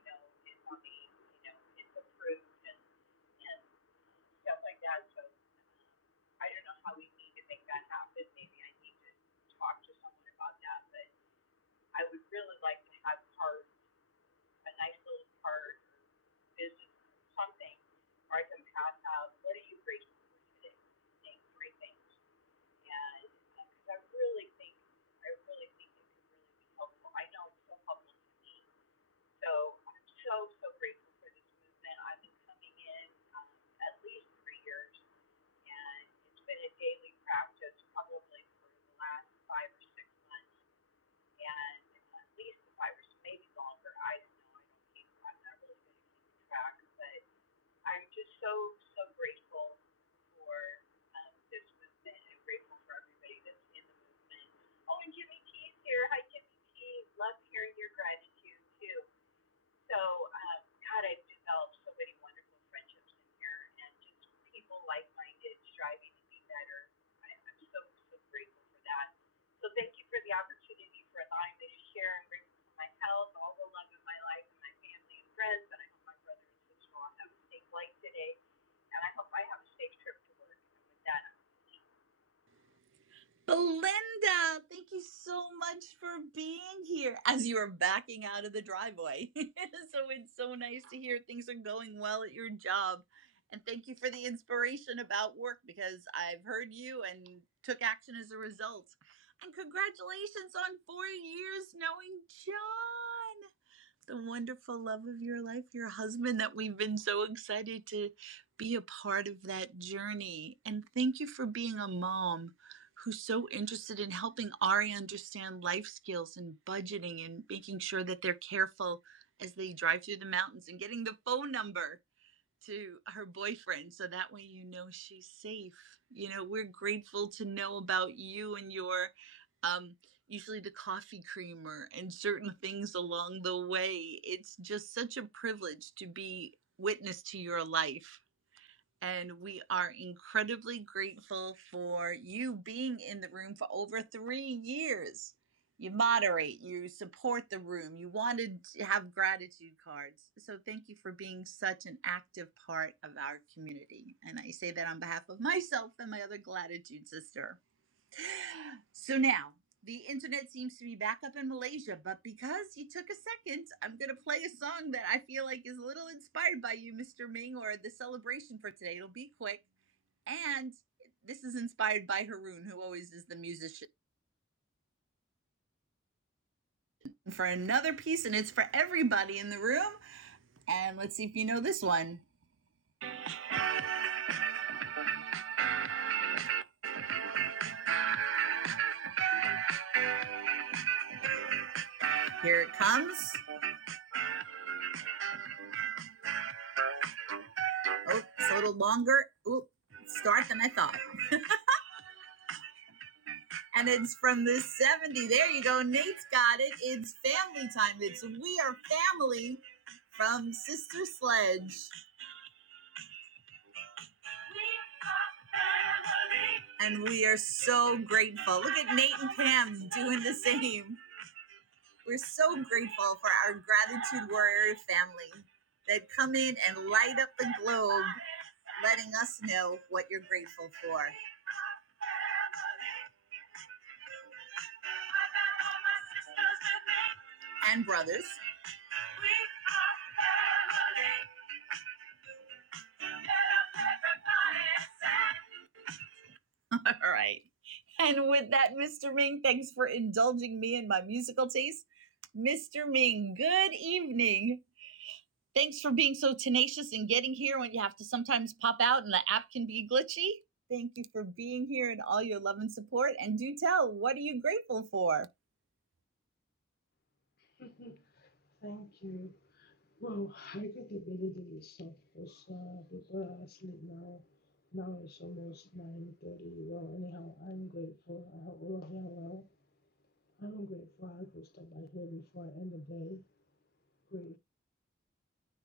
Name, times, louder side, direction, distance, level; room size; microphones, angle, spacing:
voice 1, 0.1-1.1 1.4-1.6 1.9-2.8 3.4-3.6 4.4-5.3 6.4-8.7 9.6-9.7 10.4-11.1 11.9-12.8 13.0-13.6 14.8-15.7 16.6-16.7 17.4-17.7 18.3-20.0 20.6-20.7 21.2-21.9 22.9-23.3 23.9-24.7 25.2-25.7 26.8-26.9 27.1-28.0 28.5-28.6 29.4-29.8 30.2-30.9 31.2-31.3 31.8-32.2 32.8-33.1 33.3-33.5 33.8-34.9 35.7-36.0 36.5-38.4 39.0-39.2 39.5-39.7 40.3-40.4 41.4-41.8 42.1-42.9 43.2-44.2 45.2-45.7 46.5-46.7 47.0-47.2 47.8-49.7 50.4-50.8 51.1-51.6 52.0-52.6 52.9-53.5 54.3-54.5 54.9-56.4 56.8-58.2 58.4-59.1 59.9-61.2 61.5-61.7 62.0-62.3 62.7-62.8 63.4-63.9 64.5-66.0 66.5-66.8 67.2-67.4 67.7-67.8 68.3-68.5 68.8-69.1 69.6-70.4 70.8-72.4 72.8-75.9 76.3-76.4 76.9-78.3 78.9-80.1 80.4-80.5 81.0-81.3, left 4 dB, 85° left, 1.0 m, -41 dB
voice 2, 83.1-93.0 93.5-98.8 99.4-103.5 104.1-122.0 122.6-125.7 126.1-129.9 130.3-136.5 136.8-138.2 139.0-145.3 145.8-150.1 150.5-157.6 158.1-159.5 159.8-169.6 170.3-170.7 171.2-173.9 177.3-180.4 180.7-182.2 183.0-199.6 199.9-221.6 222.1-225.5 225.9-246.4 246.7-251.8 252.3-255.2 255.5-260.4 260.7-265.3, right 6 dB, 85° right, 0.7 m, -33 dB
voice 3, 267.6-268.3 268.6-274.3 274.7-279.5 280.4-283.2 284.1-284.4, left 1 dB, 55° left, 1.5 m, -44 dB
9.5 x 3.5 x 3.1 m
head